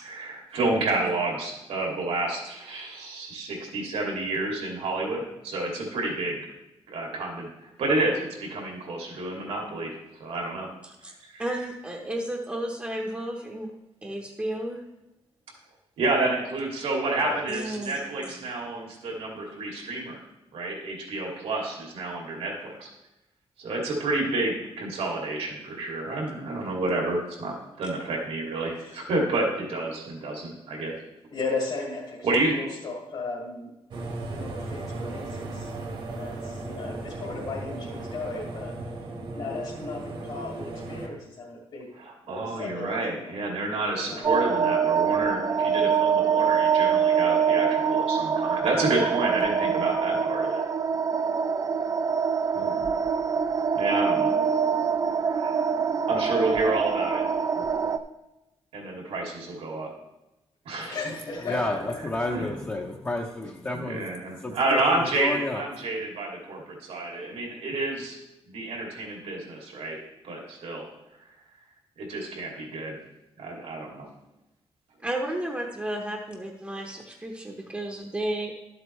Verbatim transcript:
film catalogs of the last sixty, seventy years in Hollywood. So it's a pretty big uh, content, but it is, it's becoming closer to a monopoly, so I don't know. And is it also involving H B O? Yeah, that includes, so what happened is Netflix now owns the number three streamer, right? H B O Plus is now under Netflix. So it's a pretty big consolidation for sure. I, I don't know, whatever, it's not, doesn't affect me really, but it does and doesn't, I guess. Yeah, they're saying Netflix what do you? will stop um, uh, it's probably the way the industry is going, but no, that's another part of the experience is having a big... Oh, you're right. Yeah, they're not as supportive of that. Where Warner, if you did a film with Warner, you generally got a theatrical of some kind. That's a good point. I didn't think about that part of it. Yeah. I'm sure we'll hear all about it. And then the prices will go up. Yeah, that's what I was going to say. The price is definitely... Yeah. I don't know. I'm jaded, I'm jaded by the corporate side. I mean, it is the entertainment business, right? But still, it just can't be good. I, I don't know. I wonder what will happen with my subscription, because they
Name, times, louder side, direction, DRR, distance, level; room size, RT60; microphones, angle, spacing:
voice 1, 0.0-6.5 6.9-9.9 10.2-10.7 11.3-11.4 16.0-20.2 20.5-22.9 23.6-30.9 32.2-32.5 42.0-50.6 52.5-52.7 53.7-54.3 55.3-55.5 56.1-57.2 58.7-59.9 60.6-61.0 62.3-62.4 63.7-68.2 68.5-70.0 70.2-70.9 72.0-73.0 73.4-74.1, right 2 dB, 80° right, -1 dB, 2.5 m, -29 dB
voice 2, 10.8-11.1 11.4-13.7 14.0-14.8 17.5-18.3 75.0-78.5, right 1 dB, 15° right, -1 dB, 0.8 m, -33 dB
voice 3, 17.1-17.4 28.7-29.1 31.3-33.7 34.3-35.7 36.0-38.7 39.3-41.9 42.2-43.4 43.9-44.3 60.8-62.0, left 3 dB, 60° left, -3 dB, 2.0 m, -36 dB
sound 1, 33.9-41.1, right 2 dB, 55° right, 1.4 m, -36 dB
sound 2, 44.2-58.0, right 6 dB, 35° right, 0.4 m, -24 dB
voice 4, 61.4-64.1 64.4-65.6, left 2 dB, 20° left, 0 dB, 0.8 m, -31 dB
12.0 x 7.9 x 3.2 m, 0.97 s
cardioid pair, 130°, 10 cm